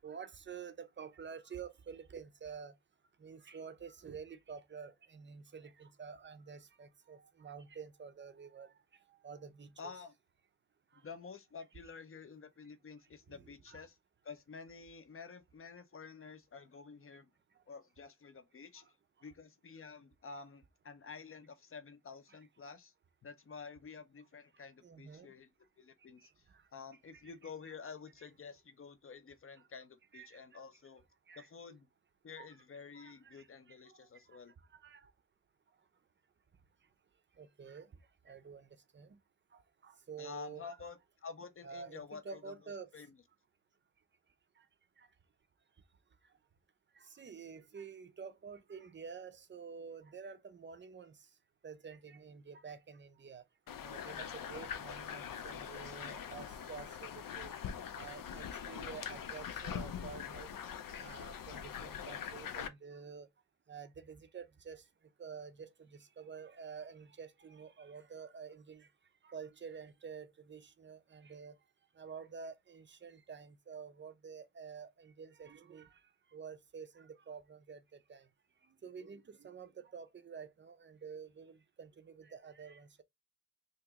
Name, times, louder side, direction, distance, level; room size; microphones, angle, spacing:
voice 1, 0.0-2.7 3.2-8.7 9.2-9.9 13.7-13.8 24.8-25.3 30.1-30.3 31.3-31.5 32.4-32.5 32.9-33.4 34.8-35.0 37.4-37.9 38.3-38.6 38.9-39.1 39.8-40.7 41.6-42.9 47.2-51.1 51.6-53.4 53.8-57.5 57.9-60.5 61.0-63.3 63.7-64.8 65.2-65.7 66.2-68.8 69.3-71.5 72.0-75.9 76.3-77.8 78.1-78.2 78.8-83.0, right 6 dB, 35° right, 0.5 m, -49 dB
voice 2, 9.8-10.1 10.9-14.0 14.2-17.3 17.7-18.9 19.2-22.9 23.2-25.5 25.8-31.1 31.4-31.9 32.2-34.5 40.2-42.5 42.9-43.1, left 5 dB, 40° left, 0.6 m, -50 dB
sound 1, 53.7-62.7, left 8 dB, 85° left, 0.6 m, -43 dB
2.9 x 2.9 x 3.4 m
wide cardioid pair, 175°, 33 cm